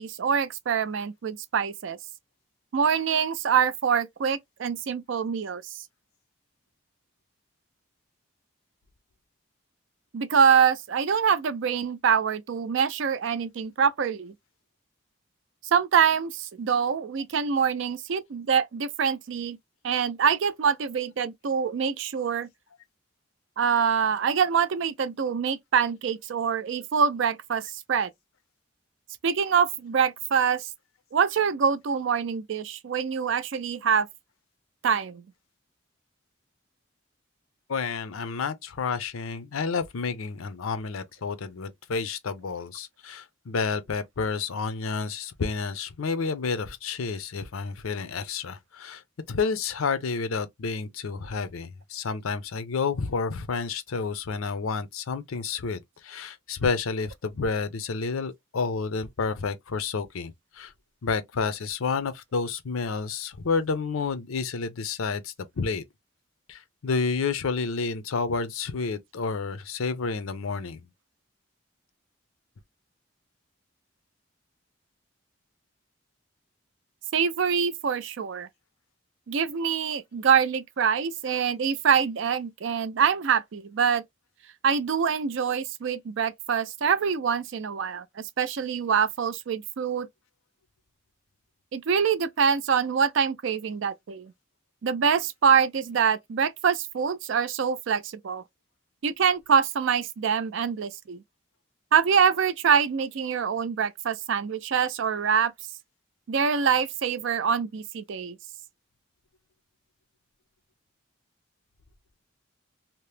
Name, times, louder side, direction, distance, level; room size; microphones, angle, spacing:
voice 1, 0.0-2.0 2.7-5.8 10.1-14.3 15.6-19.6 19.8-22.5 23.6-28.1 29.2-30.7 31.1-34.1 34.8-35.2 77.1-78.5 79.3-84.0 84.6-90.1 91.7-94.3 94.8-98.4 99.0-101.2 101.9-105.5 106.3-108.4, right 7 dB, 65° right, 0.4 m, -25 dB
voice 2, 37.7-49.0 49.3-60.7 61.0-65.8 66.5-70.8, left 4 dB, 85° left, 0.6 m, -30 dB
2.8 x 2.0 x 3.2 m
head